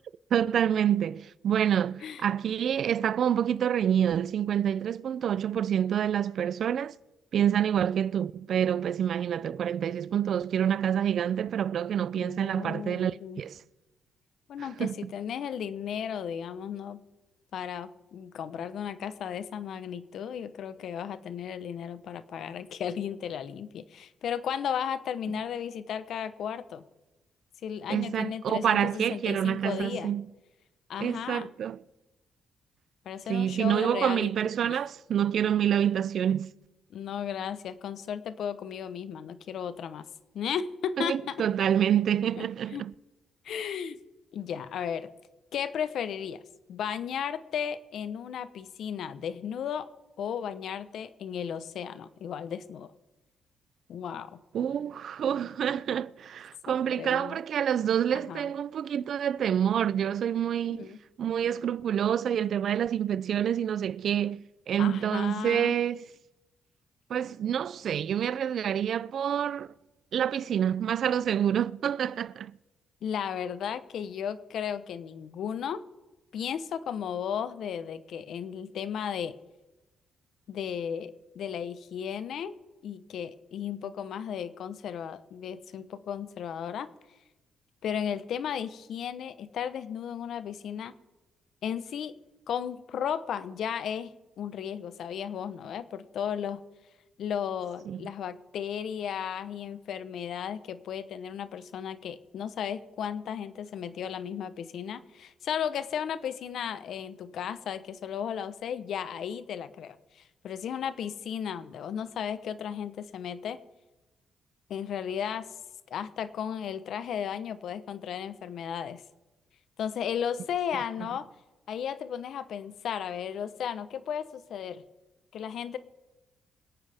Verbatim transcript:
Totalmente. Bueno, aquí está como un poquito reñido. El cincuenta y tres punto ocho por ciento de las personas piensan igual que tú, pero pues imagínate, el cuarenta y seis punto dos quiere una casa gigante, pero creo que no piensa en la parte de la limpieza. Bueno, que si tenés el dinero, digamos, ¿no? Para comprarte una casa de esa magnitud, yo creo que vas a tener el dinero para pagar a que alguien te la limpie. Pero ¿cuándo vas a terminar de visitar cada cuarto? Si el año tiene Exacto. ¿O para trescientos qué sesenta y quiero una cinco casa días. así? Ajá, Exacto. para hacer un Sí, si no show vivo con mil real. personas, no quiero mil habitaciones. No, gracias. Con suerte puedo conmigo misma. No quiero otra más. Totalmente. Ya, a ver. ¿Qué preferirías? ¿Bañarte en una piscina desnudo o bañarte en el océano, igual desnudo? Wow, Uf, complicado súper. porque a los dos les Ajá. tengo un poquito de temor. Yo soy muy, Ujú. muy escrupulosa y el tema de las infecciones y no sé qué. Ajá. Entonces, pues no sé, yo me arriesgaría por la piscina, más a lo seguro. La verdad que yo creo que ninguno. Pienso como vos de, de que en el tema de de, de la higiene y que y un poco más de conserva, de, soy un poco conservadora, pero en el tema de higiene, estar desnudo en una piscina en sí con ropa ya es un riesgo, sabías vos, ¿no ves? Por todos los, los- Sí. las bacterias y enfermedades que puede tener una persona que no sabes cuánta gente se metió a la misma piscina, salvo que sea una piscina en tu casa, que solo vos la uses, ya ahí te la creo. Pero si es una piscina donde vos no sabes que otra gente se mete, en realidad s- hasta con el traje de baño puedes contraer enfermedades. Entonces, el Exacto. océano, ahí ya te pones a pensar, a ver, el océano, ¿qué puede suceder? Que la gente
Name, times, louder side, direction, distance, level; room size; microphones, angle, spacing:
voice 1, 0.3-7.0 7.3-13.6 14.6-15.1 25.3-25.4 27.9-30.3 31.0-31.8 33.3-36.5 41.0-42.9 54.5-60.9 61.2-66.0 67.1-69.7 70.1-72.5 97.9-98.0, right 9 dB, 65° right, 0.4 m, -27 dB
voice 2, 12.2-13.4 14.5-17.0 17.5-26.8 27.6-30.1 30.9-31.5 33.0-34.3 34.6-34.8 36.9-40.0 40.3-41.4 42.4-42.8 43.4-44.0 44.3-45.1 45.5-46.4 46.7-49.9 50.2-52.9 53.9-54.4 56.7-57.4 58.3-58.5 60.7-61.0 64.8-65.7 73.0-75.8 76.3-79.3 80.5-82.5 82.8-86.9 87.8-90.9 91.6-92.1 92.5-96.6 97.2-113.6 114.7-115.5 115.9-119.0 119.8-121.3 121.7-124.8 125.3-125.8, left 8 dB, 70° left, 0.9 m, -35 dB
26.5 x 9.0 x 3.5 m
cardioid pair, 90°, 0 cm